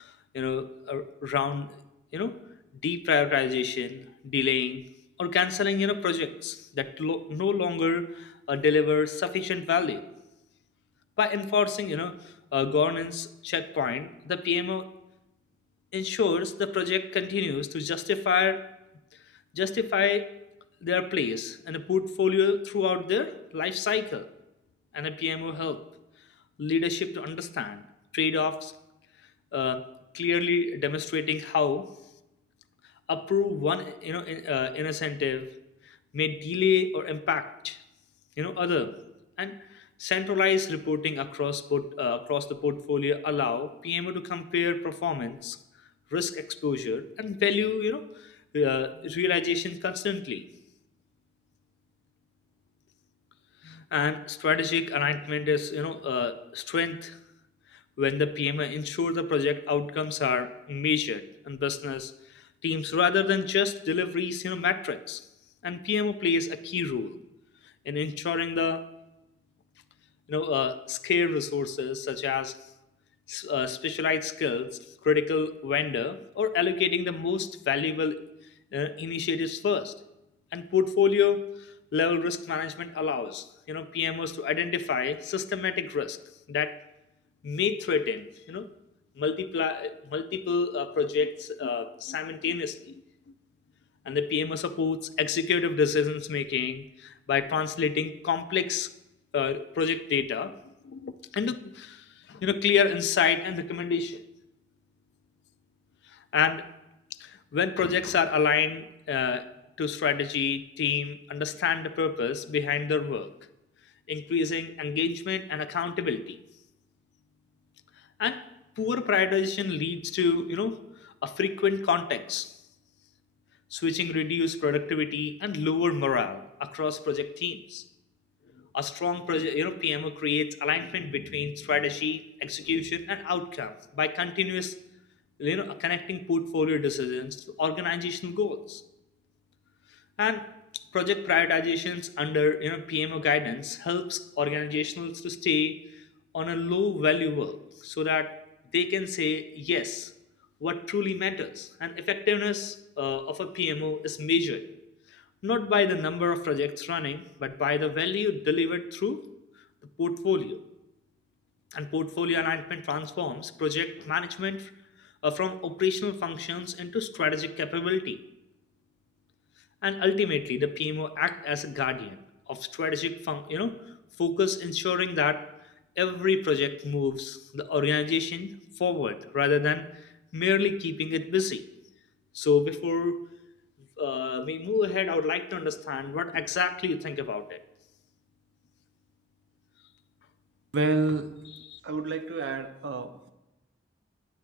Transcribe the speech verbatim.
you know around you know deprioritization, delaying, or canceling you know projects that lo- no longer uh, deliver sufficient value. By enforcing you know a governance checkpoint, the P M O ensures the project continues to justify justify their place and a portfolio throughout their life cycle. And a P M O help leadership to understand trade-offs, uh, clearly demonstrating how approve one you know in, uh, incentive may delay or impact you know other. And centralized reporting across port, uh, across the portfolio allow P M O to compare performance, risk exposure, and value you know uh, realization constantly. And strategic alignment is you know uh, strength when the P M O ensure the project outcomes are measured in business teams rather than just deliveries you know metrics. And P M O plays a key role in ensuring the you know uh, scarce resources such as uh, specialized skills, critical vendor, or allocating the most valuable uh, initiatives first. And portfolio level risk management allows you know P M Os to identify systematic risk that may threaten you know multiply multiple uh, projects uh, simultaneously. And the P M O supports executive decisions making by translating complex uh, project data into you know clear insight and recommendation. And when projects are aligned uh, to strategy, team understand the purpose behind their work, increasing engagement and accountability. And poor prioritization leads to you know a frequent context switching, reduce productivity, and lower morale across project teams. A strong project, you know, P M O creates alignment between strategy, execution, and outcome by continuous, you know, connecting portfolio decisions to organizational goals. And project prioritizations under you know P M O guidance helps organizations to stay on a low value work so that they can say yes what truly matters. And effectiveness uh, of a P M O is measured not by the number of projects running but by the value delivered through the portfolio. And portfolio alignment transforms project management uh, from operational functions into strategic capability. And ultimately the P M O act as a guardian of strategic fun- you know focus, ensuring that every project moves the organization forward rather than merely keeping it busy. So before uh, we move ahead, I would like to understand what exactly you think about it. Well, I would like to add uh,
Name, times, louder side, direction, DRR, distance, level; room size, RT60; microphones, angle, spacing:
voice 1, 0.0-1.8 2.1-2.4 2.8-4.8 5.2-10.0 11.2-12.1 12.5-14.9 15.9-18.6 19.5-20.3 20.8-24.3 24.9-25.8 26.6-27.8 28.1-28.7 29.5-29.9 30.1-31.9 33.1-35.5 36.1-37.8 38.4-38.9 39.4-39.5 40.0-45.6 46.1-48.0 48.5-50.4 53.6-57.2 58.0-62.1 62.6-65.2 65.6-67.2 67.9-68.9 70.3-72.6 73.3-78.2 78.7-79.9 80.5-81.5 81.9-86.2 86.5-86.8 87.4-88.7 89.2-92.9 94.1-98.9 99.3-100.5 100.8-104.2 106.3-106.7 107.2-109.5 109.8-113.3 114.1-116.4 118.2-118.4 118.8-122.5 123.7-127.8 128.7-134.7 135.4-138.8 140.2-140.5 140.9-145.8 146.3-148.3 148.7-150.1 150.6-154.7 155.4-159.2 160.0-160.6 161.7-164.7 165.2-168.2 169.8-172.2 172.5-173.7 174.2-175.4 176.0-178.5 178.8-179.9 180.3-181.6 182.3-183.2 184.0-187.6 191.7-191.8, left 6 dB, 70° left, 11 dB, 0.3 m, -28 dB
voice 2, 190.7-191.3 191.8-193.3, right 3 dB, 85° right, 10 dB, 0.5 m, -28 dB
9.7 x 5.9 x 2.3 m, 0.93 s
head